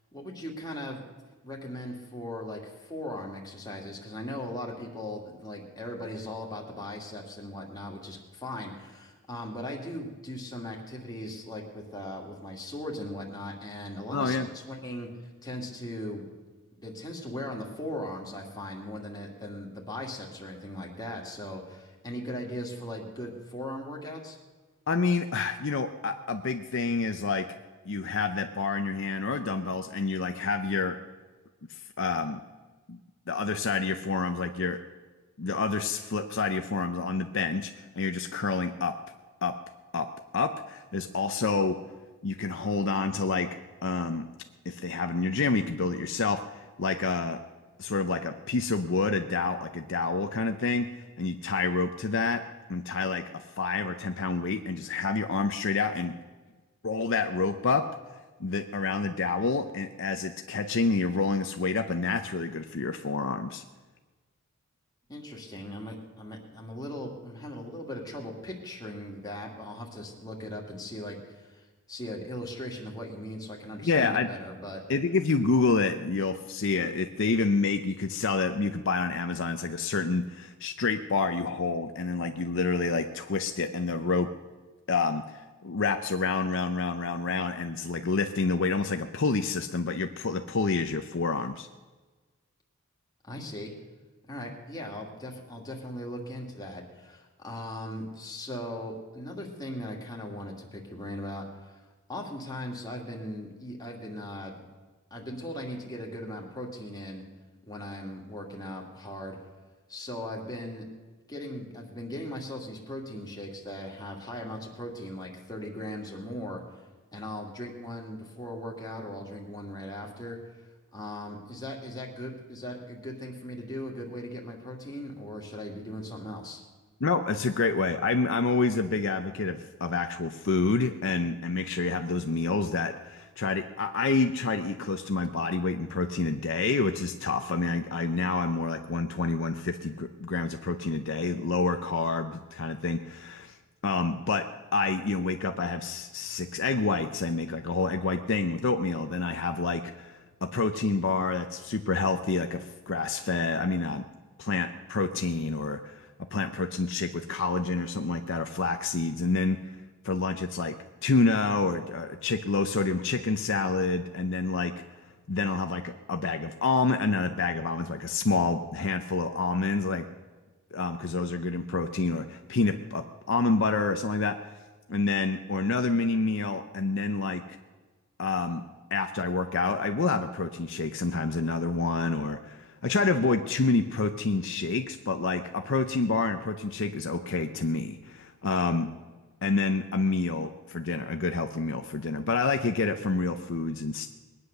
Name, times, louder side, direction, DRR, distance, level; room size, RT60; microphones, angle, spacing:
voice 1, 0.1-1.0 1.4-15.1 15.4-16.2 16.8-24.4 65.1-74.8 93.2-93.7 94.3-101.8 102.1-104.6 105.1-107.2 107.6-109.4 109.9-110.8 111.3-120.4 120.9-126.6, left 1 dB, 20° left, 0 dB, 2.4 m, -39 dB
voice 2, 14.1-14.5 24.9-27.5 27.9-31.0 31.7-32.4 32.9-33.0 33.3-34.8 35.4-38.9 39.4-39.5 39.9-40.1 40.3-41.8 42.2-43.5 43.8-44.3 44.7-47.4 47.8-50.9 51.2-52.4 52.7-56.2 56.8-57.8 58.4-63.6 73.8-74.3 74.9-84.3 84.9-91.7 127.0-143.5 143.8-144.4 144.7-150.1 150.4-154.0 154.4-159.6 160.0-160.8 161.0-164.7 165.3-170.1 170.7-174.4 174.9-177.4 178.2-178.6 178.9-188.9 189.4-194.1, left 4 dB, 60° left, 7 dB, 0.6 m, -28 dB
20.5 x 9.7 x 6.6 m, 1.3 s
head